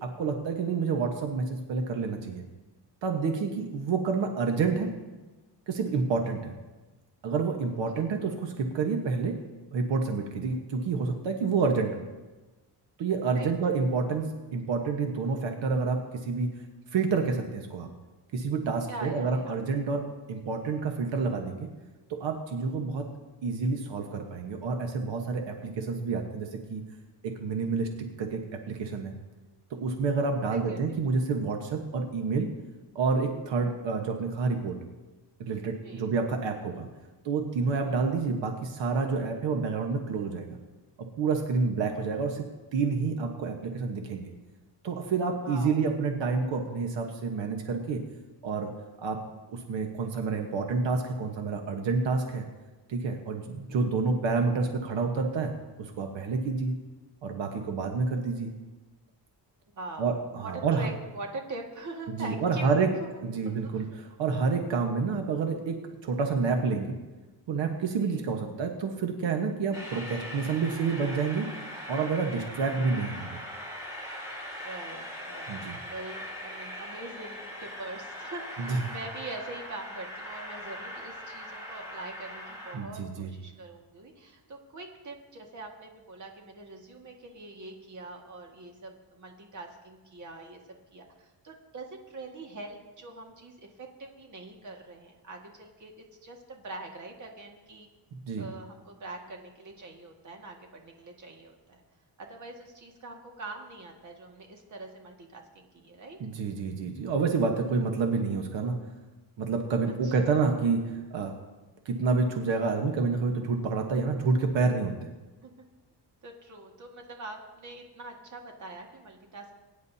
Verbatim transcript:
आपको लगता है कि नहीं मुझे व्हाट्सएप मैसेज पहले कर लेना चाहिए, तो आप देखिए कि वो करना अर्जेंट है कि सिर्फ इम्पॉर्टेंट है। अगर वो इम्पॉर्टेंट है तो उसको स्किप करिए, पहले रिपोर्ट सबमिट कीजिए, क्योंकि हो सकता है कि वो अर्जेंट हो। तो ये अर्जेंट और इम्पॉर्टेंस इम्पॉर्टेंट ये दोनों फैक्टर अगर आप किसी भी फिल्टर कह सकते हैं इसको, आप किसी भी टास्क पे अगर आप अर्जेंट और इम्पॉर्टेंट का फिल्टर लगा देंगे तो आप चीज़ों को बहुत ईजिली सॉल्व कर पाएंगे। और ऐसे बहुत सारे एप्लीकेशंस भी आते हैं, जैसे कि एक मिनिमलिस्टिक करके एक एप्लीकेशन है, तो उसमें अगर आप डाल देते हैं कि मुझे सिर्फ व्हाट्सएप और ईमेल और एक थर्ड जो आपने कहा रिपोर्ट रिलेटेड जो भी आपका ऐप होगा, तो वो तीनों ऐप डाल दीजिए, बाकी सारा जो ऐप है वो बैकग्राउंड में क्लोज हो जाएगा और पूरा स्क्रीन ब्लैक हो जाएगा और सिर्फ तीन ही आपको एप्लीकेशन दिखेंगे। तो फिर आप इजीली अपने टाइम को अपने हिसाब से मैनेज करके, और आप उसमें कौन सा मेरा इंपॉर्टेंट टास्क है, कौन सा मेरा अर्जेंट टास्क है, ठीक है, और जो दोनों पैरामीटर्स पे खड़ा उतरता है उसको आप पहले कीजिए और बाकी को बाद में कर दीजिए। और वाओ! हाँ, व्हाट अ और ट्रिक, व्हाट अ टिप। जी, और थैंक यू। हर एक जी, बिल्कुल। और हर एक काम में ना आप अगर एक छोटा-सा नैप लेंगे, वो नैप किसी भी चीज़ का हो सकता है, तो फिर क्या है ना कि आप प्रोक्रेस्टिनेशन भी से भी बच जाएँगे और आप ज़्यादा डिस्ट्रैक्ट भी नहीं होंगे। Right, ji, right. Very I mean amazing tippers. जी, मैं भी ऐसे ही काम करती हूँ और मैं ज़रूर इस चीज़ों को अप्लाई करने की जी, बहुत जी, कोशिश करूँगी। तो क्विक टिप, जैसे आपने भी बोला कि मैंने रिज़्यूमे के लिए ये किया और ये सब मल्टीटास्किंग किया, ये सब किया। तो डज़ इट रियली हेल्प जो हम चीज़ इफ़ेक्टिवली नहीं कर रहे हैं, आगे चल के it's just a Bragg right again कि जी। अ, हमको ब्रैग करने के लिए चाहिए होता है ना, आगे बढ़ने के लिए चाहिए होता है। अदरवाइज़ उस चीज़ का हमको काम नहीं आता है जो हमने इस तरह से मल्टीटास्किंग की है, राइट? जी, जी, जी, जी। ऑब्वियस सी बात है, कोई मतलब भी नहीं है उसका ना। मतलब कभी वो अच्छा, कहता है ना कि अ, कितना भी छुप जाएगा आदमी, कभी ना कभी तो झूठ पकड़ाता ही है ना, झूठ के पैर नहीं होते। तो ट्रू, तो मतलब आपने इतना अच्छा बताया कि मल्टीटास्किंग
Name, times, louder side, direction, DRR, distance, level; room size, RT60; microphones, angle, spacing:
voice 1, 0.0-2.4 3.0-4.9 5.7-6.5 7.2-9.4 9.7-12.0 13.0-16.6 16.9-17.9 18.3-21.7 22.1-23.1 23.4-26.8 27.2-27.9 28.2-29.1 29.7-32.5 32.9-34.8 35.4-36.9 37.2-40.5 41.0-44.3 44.8-48.0 48.4-48.7 49.0-49.2 49.5-52.5 52.9-55.5 55.8-56.7 57.2-58.5 60.0-60.9 62.2-62.9 63.2-67.0 67.5-71.5 71.9-73.4 75.5-75.8 78.6-78.8 82.7-83.3 98.3-98.5 106.2-108.8 109.4-111.3 111.8-115.1, right 4 dB, 80° right, 4 dB, 1.3 m, -29 dB
voice 2, 18.8-19.6 30.5-30.8 35.8-36.1 37.8-38.0 45.4-45.8 59.8-63.1 63.4-63.9 68.0-68.3 72.7-72.8 74.6-75.6 75.9-78.6 78.9-90.6 90.9-97.9 98.4-101.8 102.2-106.2 110.0-110.3 115.4-115.7 116.2-119.5, right 2 dB, 40° right, 1 dB, 1.9 m, -43 dB
Train, 69.7-82.7, left 1 dB, 10° right, 4.4 m, -41 dB
22.0 x 10.0 x 2.8 m, 1.2 s
cardioid pair, 145°, 43 cm